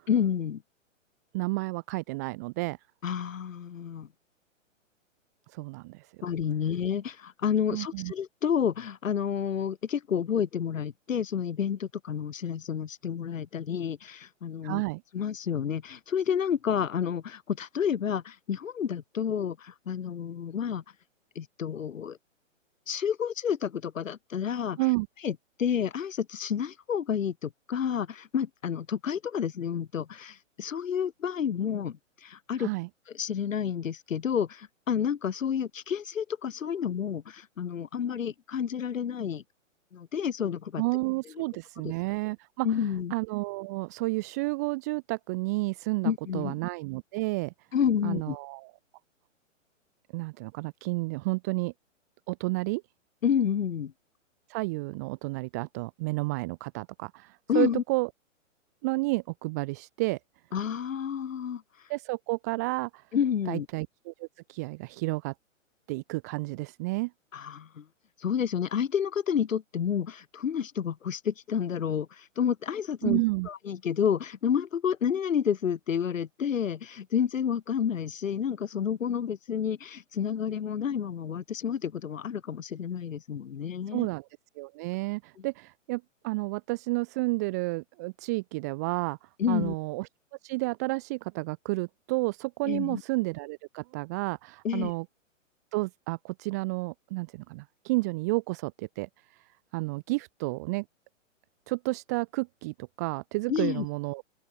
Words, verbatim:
うん。名前は書いてないので。ああ。そうなんですよ。ぱりね。あの、そうすうん。ると、あの、え、結構覚えてもらえて、そのイベントとかのお知らせもしてもらえたり、あの、はい。しますよね。それでなんか、あの、こう例えば、日本だと、あの、まあ、えっと、集合住宅とかだったら、かうん。えって挨拶しない方がいいとか、ま、あの、都会とかですね、うんと、そういう場合もあるはい。しれないんですけど、あ、なんかそういう危険性とかそういうのも、あの、あんまり感じられないので、そういうの配ってああ、るそうですことですか？ね。ま、うん。あの、そういう集合住宅に住んだことうんうん。はないので、うんうん。あのなんていうのかな、近所ほんとにお隣うんうん。左右のお隣と、あと目の前の方とか、そういううんうん。ところにお配りしてああ。で、そこからうんうん。だいたい近所付き合いが広がっていく感じですね。ああ、そうですよね。相手の方にとっても、どんな人が越してきたんだろうと思って挨拶うに来たん。はいいけど、名前パパ「何々です」って言われて、全然わかんないし、なんかその後の別に繋がりもないまま終わってしまうということもあるかもしれないですもんね。そうなんですよね。うん。で、やあの、私の住んでる、う地域では、うん。あの、お引っ越しで新しい方が来ると、そこにもうええ。住んでられる方が、ええ。あの、どうぞあ、こちらの、なんていうのかな、近所にようこそって言って、あの、ギフトをね、ちょっとしたクッキーとか手作りのええ。もの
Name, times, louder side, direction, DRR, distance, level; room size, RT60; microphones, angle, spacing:
voice 1, 0.1-0.6 3.0-4.1 6.2-14.8 15.1-20.8 21.4-22.2 22.9-24.8 25.2-32.7 33.2-39.4 39.9-40.8 41.8-41.9 42.6-43.1 46.0-46.6 47.7-48.4 53.2-53.9 57.5-57.8 60.5-61.6 63.1-63.7 67.3-67.8 68.2-84.1 89.4-89.7 92.7-93.0 94.6-94.9 103.5-103.8, left 8 dB, 75° left, 2.2 m, -30 dB
voice 2, 1.3-2.8 5.5-6.3 7.7-8.1 14.6-15.0 24.8-25.1 32.6-32.9 40.8-42.7 43.1-47.5 48.0-48.7 50.1-51.7 52.3-52.8 54.5-58.1 58.8-60.2 61.9-63.1 63.5-65.3 65.9-67.1 73.0-73.5 83.9-84.3 84.6-90.1 90.4-95.1 95.7-100.8 101.7-104.2, right 25 dB, 15° right, 0.6 m, -31 dB
open air
hypercardioid pair, 160°, 39 cm